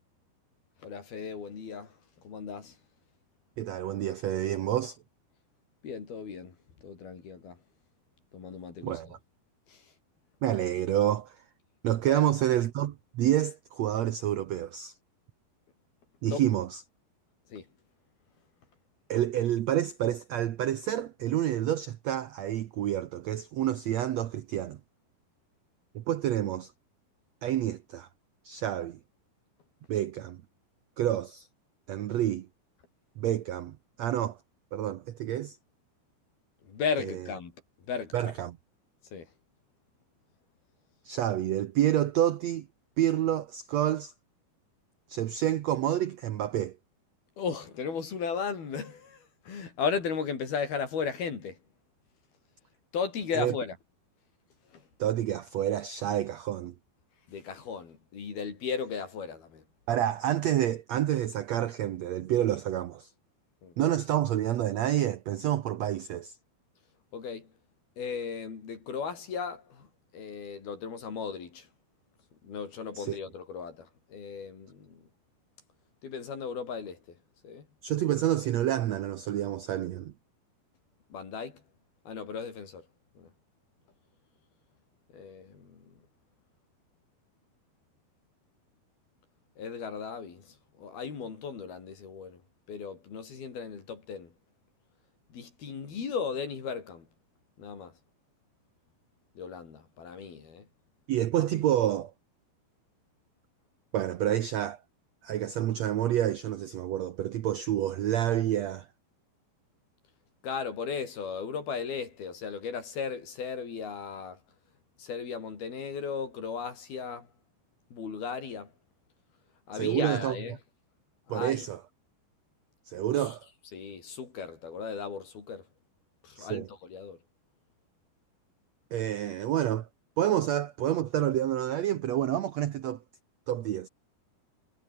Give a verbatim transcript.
Hola Fede, buen día. ¿Cómo andás? ¿Qué tal? Buen día, Fede. ¿Bien vos? Bien, todo bien. Todo tranqui acá. Tomando mate cocido. Bueno, me alegro. Nos quedamos en el top diez jugadores europeos. Top. Dijimos, Sí. el, el parec- parec- al parecer el uno y el dos ya está ahí cubierto, que es uno Zidane, dos Cristiano. Después tenemos a Iniesta, Xavi, Beckham, Cross, Henry, Beckham. Ah, no, perdón, ¿este qué es? Eh, Bergkamp. Bergkamp. Bergkamp, Sí. Xavi, Del Piero, Totti, Pirlo, Scholes, Shevchenko, Modric, Mbappé. Oh, tenemos una banda. Ahora tenemos que empezar a dejar afuera gente. Totti queda Eh, afuera. Totti queda afuera ya de cajón. De cajón. Y Del Piero queda afuera también. Pará, antes de, antes de sacar gente, Del Piero lo sacamos. No nos estamos olvidando de nadie, pensemos por países. Ok. Eh, de Croacia eh, lo tenemos a Modric. No, yo no Sí. pondría otro croata. Eh, estoy pensando en Europa del Este. ¿Sí? Yo estoy pensando si en Holanda no nos olvidamos a alguien. Van Dijk. Ah, no, pero es defensor. Eh, Edgar Davids. O- Hay un montón de holandeses buenos. Pero no sé si entran en el top diez. Distinguido Dennis Bergkamp. Nada más. De Holanda. Para mí, ¿eh? Y después tipo, bueno, pero ahí ya hay que hacer mucha memoria y yo no sé si me acuerdo, pero tipo Yugoslavia. Claro, por eso. Europa del Este. O sea, lo que era Ser- Serbia. Serbia, Montenegro, Croacia, Bulgaria. Seguro no Había, estamos ¿eh? por Hay. eso. ¿Seguro? Sí, Zucker. ¿Te acordás de Davor Zucker? Pf, alto Sí. goleador. Eh, bueno, podemos, a- podemos estar olvidándonos de alguien, pero bueno, vamos con este top, top diez.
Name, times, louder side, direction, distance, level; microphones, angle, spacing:
voice 1, 0.8-1.9 2.2-2.8 5.8-6.5 6.8-7.6 8.3-9.1 9.7-9.8 12.1-12.3 16.3-16.4 17.5-17.7 36.6-37.5 37.9-38.3 39.1-39.3 47.4-51.6 52.9-53.7 54.7-54.8 57.3-59.6 63.6-63.7 67.1-67.5 68.0-69.9 70.1-71.7 72.4-75.0 76.0-77.0 77.4-77.7 81.1-81.6 82.1-82.9 83.2-83.3 85.1-85.8 89.6-92.4 92.7-94.3 95.3-97.1 97.6-97.9 99.4-100.7 110.4-114.4 115.0-117.3 117.9-118.7 119.7-120.6 121.3-121.7 123.1-123.3 123.7-125.6 126.2-127.2, left 6 dB, 70° left, 6.5 m, -36 dB
voice 2, 3.6-5.0 8.8-9.2 10.4-11.3 11.8-14.9 16.2-16.8 19.1-24.8 25.9-26.7 27.4-28.1 28.4-29.0 29.9-30.4 31.0-31.5 31.9-32.5 33.2-34.4 34.7-35.6 38.1-38.6 41.0-42.7 43.0-44.1 45.1-46.7 53.3-53.5 55.0-56.7 59.9-63.1 63.8-66.3 72.9-73.2 77.8-80.1 101.1-102.1 103.9-104.8 105.2-108.9 119.7-120.4 121.3-121.8 122.9-123.4 126.4-126.7 128.9-129.9 130.2-133.0 133.5-133.9, right 12 dB, 85° right, 1.5 m, -28 dB
omnidirectional pair, 4.5 m